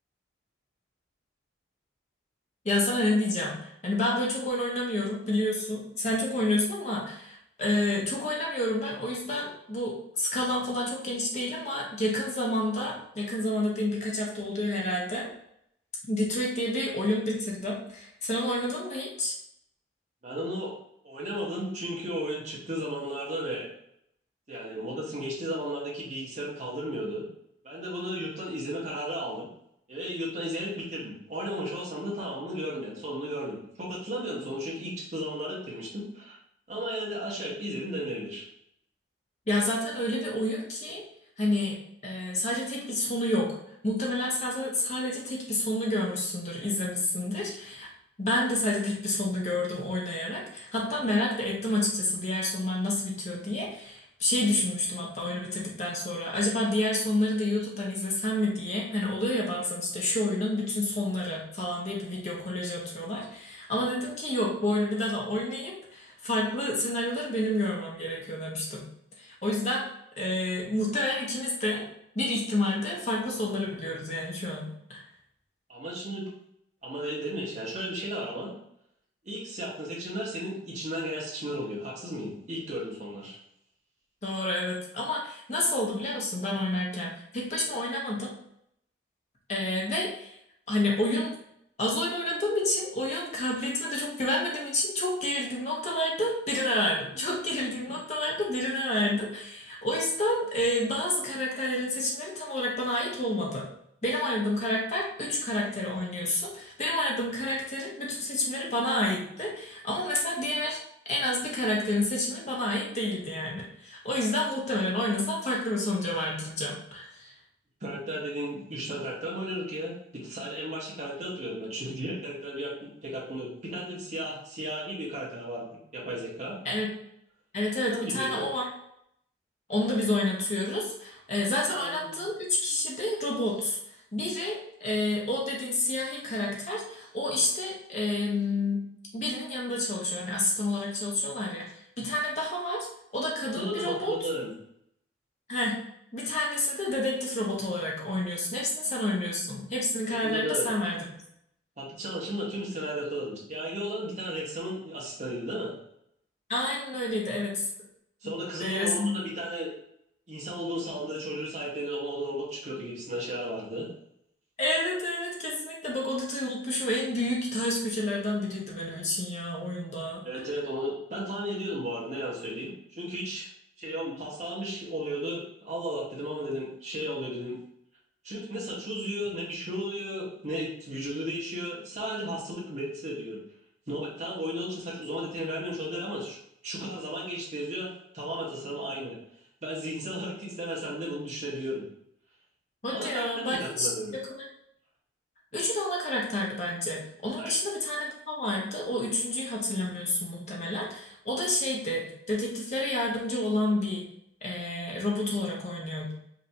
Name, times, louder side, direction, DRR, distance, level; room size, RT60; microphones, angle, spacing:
voice 1, 2.6-15.3 16.0-19.3 39.5-41.0 41.4-41.8 42.0-43.6 43.8-47.9 48.2-68.9 69.2-69.9 70.2-71.8 72.1-75.0 84.2-88.3 89.5-90.3 90.7-91.3 91.8-103.7 104.0-110.8 111.1-117.3 126.6-126.9 127.5-128.6 129.7-133.8 134.1-138.8 139.1-141.7 142.0-144.2 145.5-145.8 146.1-151.0 156.5-157.7 158.6-159.2 164.6-170.4 192.8-194.4 195.5-204.0 204.4-206.1, left 1 dB, 35° left, -2 dB, 0.9 m, -29 dB
voice 2, 20.2-20.7 21.0-23.7 24.5-27.2 27.6-29.5 29.9-36.4 36.7-38.4 75.7-76.3 76.8-78.5 79.2-83.4 117.8-125.7 125.9-126.6 127.9-128.5 131.7-132.2 143.5-144.5 150.2-150.7 151.8-155.7 158.2-159.7 160.3-163.9 170.2-173.5 173.8-177.6 178.2-183.4 183.9-186.4 186.6-189.2 189.6-191.8 192.9-194.2 197.4-197.5, equal, 40° right, -5 dB, 1.3 m, -34 dB
5.3 x 2.9 x 2.8 m, 0.74 s
head